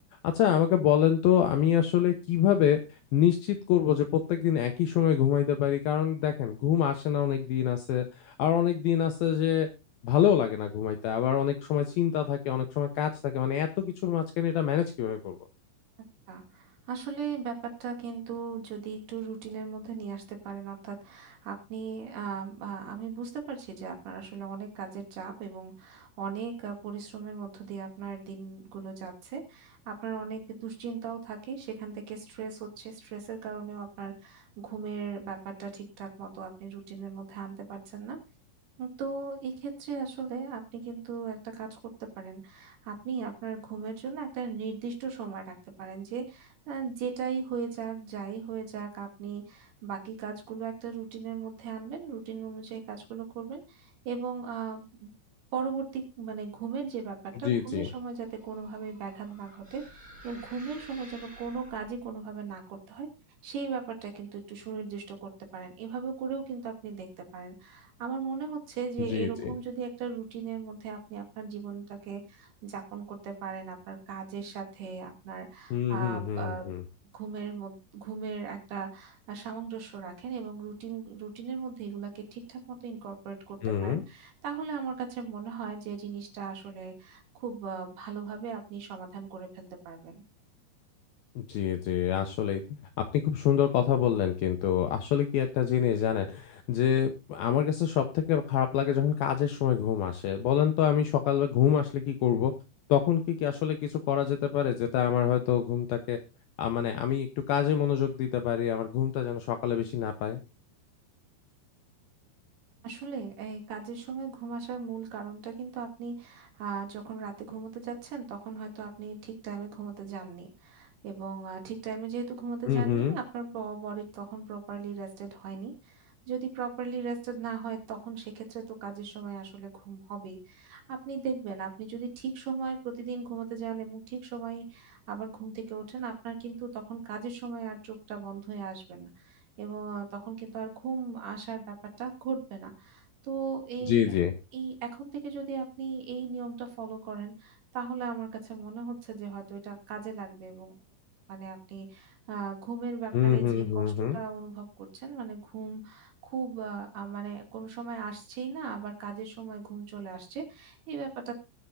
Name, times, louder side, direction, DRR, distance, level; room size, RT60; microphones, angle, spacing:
voice 1, 0.2-2.8 3.1-9.7 10.0-15.4 57.4-57.9 69.1-69.5 75.7-76.8 83.6-84.0 91.4-92.6 93.0-102.5 102.9-106.2 106.6-110.4 122.7-123.2 143.9-144.3 153.1-154.2, left 10 dB, 75° left, 7 dB, 2.3 m, -26 dB
voice 2, 16.3-38.2 38.8-55.1 55.5-63.1 63.4-76.7 77.1-90.2 112.8-144.2 144.5-150.8 151.3-161.3, right 6 dB, 60° right, 2 dB, 4.3 m, -38 dB
sound 1, 57.6-62.1, equal, 5° left, 5.3 m, -52 dB
22.0 x 7.6 x 2.6 m, 0.26 s
omnidirectional pair, 5.3 m